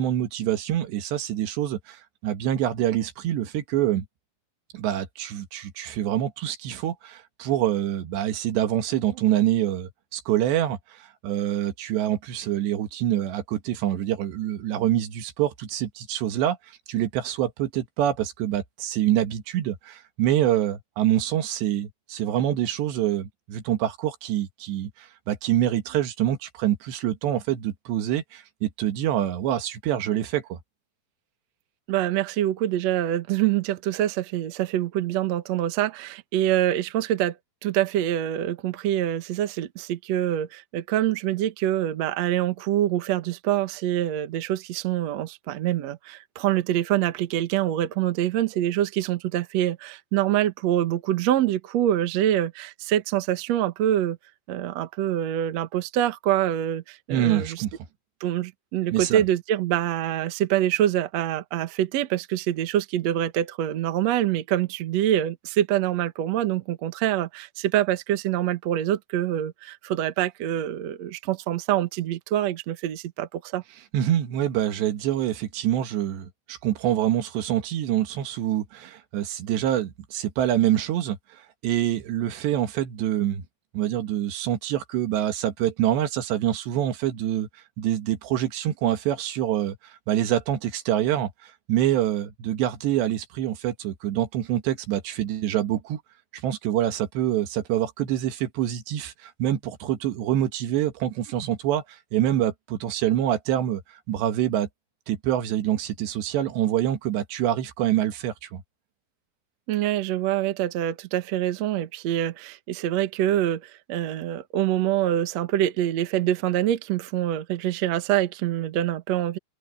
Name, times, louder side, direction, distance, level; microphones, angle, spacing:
voice 1, 0.0-4.1 4.7-30.6 57.1-57.7 58.9-59.2 73.9-83.4 83.7-96.0 96.3-104.7 105.1-108.6, right 12 dB, 80° right, 3.8 m, -26 dB
voice 2, 31.9-37.4 37.6-54.2 54.5-57.6 58.2-73.6 109.7-119.4, right 12 dB, 65° right, 1.7 m, -25 dB
omnidirectional pair, 4.9 m